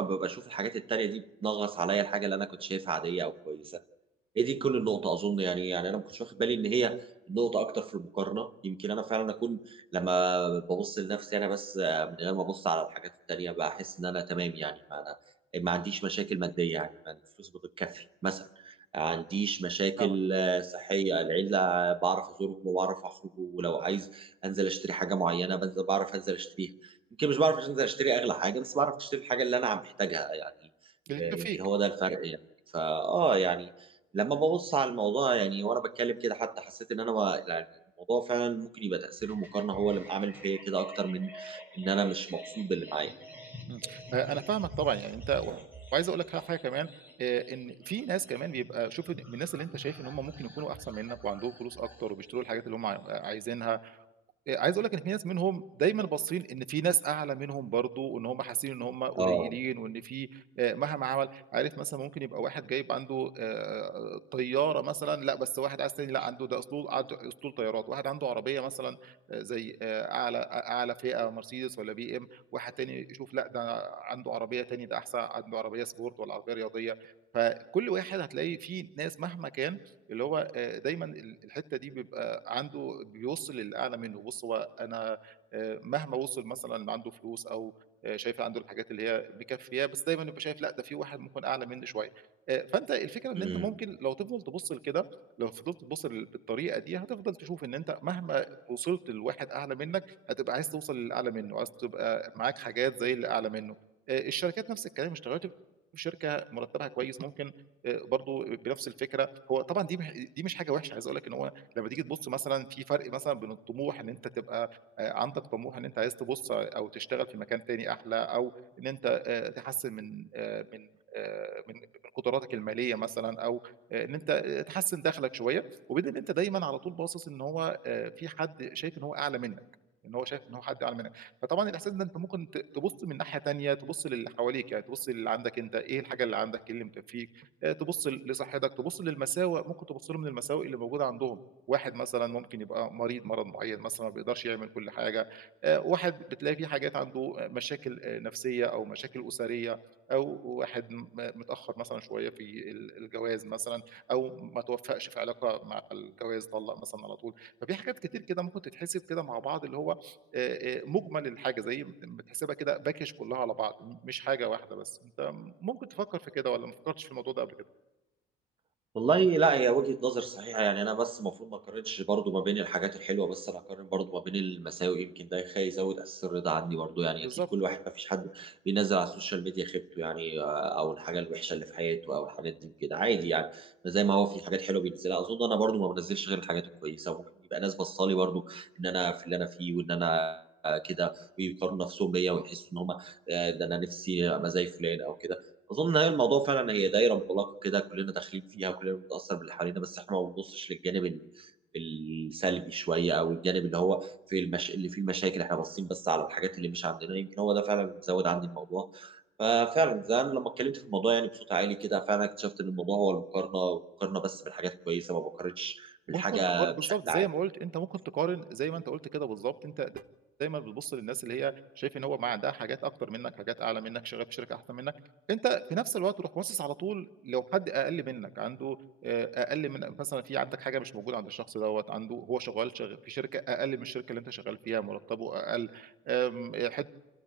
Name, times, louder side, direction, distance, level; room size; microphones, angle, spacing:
voice 1, 0.0-3.8 4.3-15.2 15.5-17.5 17.8-30.5 31.1-32.4 32.7-33.7 34.1-37.7 38.1-43.1 59.1-59.6 93.4-93.8 168.9-187.2 187.5-195.4 195.7-217.3, right 5 dB, 30° right, 1.1 m, -31 dB
voice 2, 31.1-31.6 43.7-46.9 47.2-54.0 54.5-79.8 80.1-87.7 88.0-92.1 92.5-95.1 95.4-100.0 100.3-103.7 104.1-105.5 105.9-107.5 107.8-114.7 115.0-118.5 118.8-121.8 122.2-125.6 125.9-129.6 130.0-141.4 141.7-149.8 150.1-164.9 165.2-167.5 177.2-177.5 216.1-220.0 220.4-224.9 225.3-228.8 229.0-236.9, right 9 dB, 60° right, 1.1 m, -33 dB
sound 1, 39.2-53.3, left 1 dB, 10° right, 5.9 m, -48 dB
25.0 x 16.0 x 8.9 m
cardioid pair, 110°, 17 cm